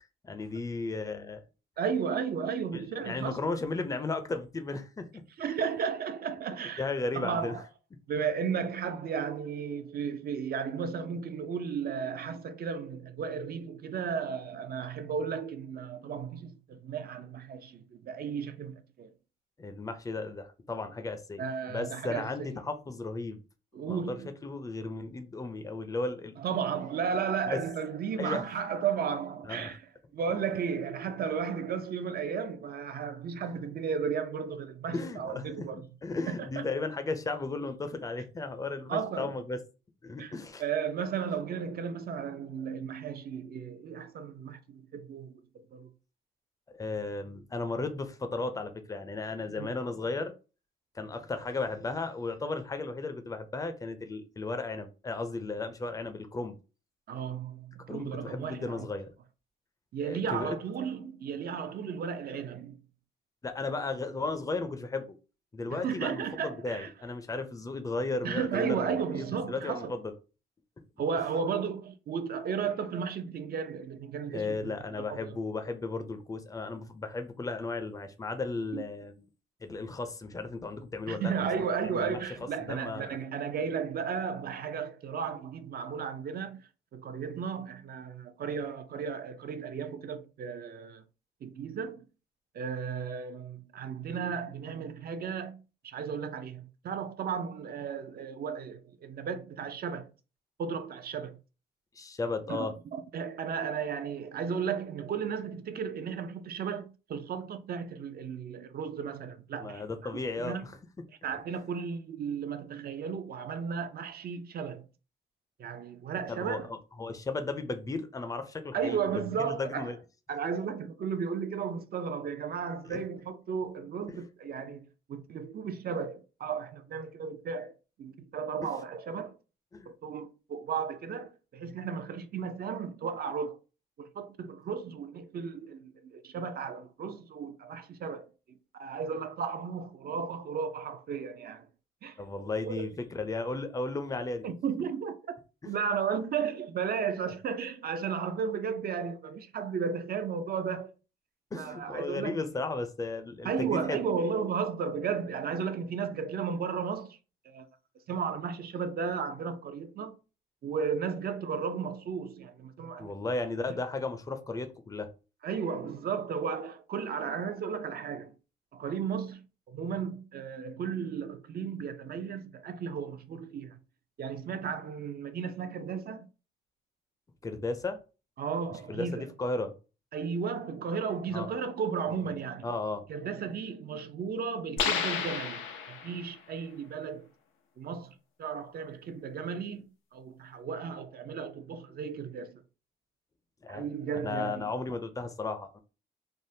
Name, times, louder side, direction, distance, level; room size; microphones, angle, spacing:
voice 1, 0.2-1.4 2.7-5.2 6.6-7.6 19.6-23.4 23.8-26.3 27.5-27.6 28.2-28.4 29.5-29.7 34.9-35.7 36.0-39.6 40.0-40.6 46.7-50.3 50.9-56.6 57.9-59.1 60.0-60.6 63.4-65.1 65.5-70.1 74.3-79.2 79.6-82.2 82.7-83.2 102.0-102.7 109.6-110.7 116.3-120.0 122.8-123.0 124.1-124.2 128.6-128.7 129.7-129.9 142.2-144.5 145.6-145.7 151.5-154.0 163.0-165.1 177.4-178.0 178.9-179.7 181.3-181.5 182.2-182.4 182.6-183.1 193.6-193.9 194.2-195.8, left 3 dB, 15° left, 0.5 m, -35 dB
voice 2, 1.8-3.4 5.4-6.9 7.1-7.6 8.1-19.1 21.4-22.5 23.7-24.3 26.4-29.8 30.1-35.8 36.3-36.6 38.9-39.4 40.2-40.3 40.6-45.3 45.7-45.9 49.6-49.7 57.1-58.9 59.9-62.8 65.7-66.9 68.2-69.9 71.0-74.7 75.0-75.4 78.7-78.8 81.1-86.6 86.9-91.0 91.4-92.0 92.5-100.1 100.6-101.4 102.5-110.6 111.2-114.8 115.6-116.7 118.7-119.9 120.3-127.7 128.0-129.4 129.9-133.6 134.0-141.7 142.0-142.9 144.4-145.2 145.7-150.9 151.5-152.4 153.4-157.2 157.5-157.7 158.1-160.1 160.6-163.1 163.7-163.8 165.4-168.3 168.7-173.8 174.2-176.3 178.4-179.3 180.1-182.7 183.1-187.3 187.8-189.8 190.1-192.6 193.7-194.7, right 6 dB, 50° right, 0.5 m, -34 dB
sound 1, 184.8-186.3, left 7 dB, 90° left, 0.6 m, -31 dB
3.5 x 2.0 x 2.7 m
cardioid pair, 90°, 20 cm